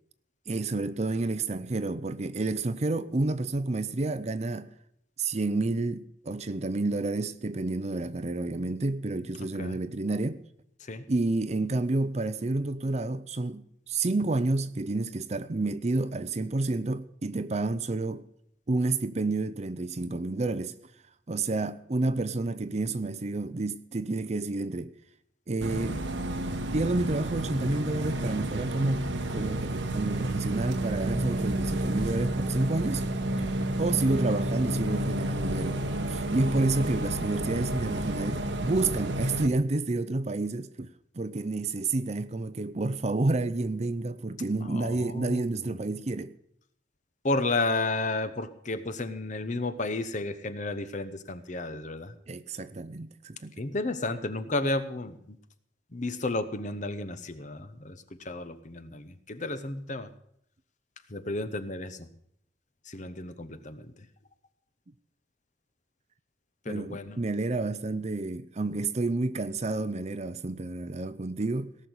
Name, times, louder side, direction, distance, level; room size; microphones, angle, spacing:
voice 1, 0.5-4.7 5.2-10.4 11.1-18.3 18.7-20.7 21.3-24.9 25.5-26.1 26.7-33.0 33.8-35.8 36.1-40.9 41.1-46.3 52.3-53.5 66.7-71.7, right 2 dB, 35° right, 0.6 m, -29 dB
voice 2, 9.4-9.8 10.8-11.0 44.7-45.4 47.2-52.1 53.6-55.4 55.9-60.1 61.1-62.1 62.9-63.9 66.6-67.2, left 2 dB, 40° left, 1.0 m, -32 dB
Bus, 25.6-39.5, right 1 dB, 80° right, 1.2 m, -31 dB
18.0 x 6.4 x 8.4 m
head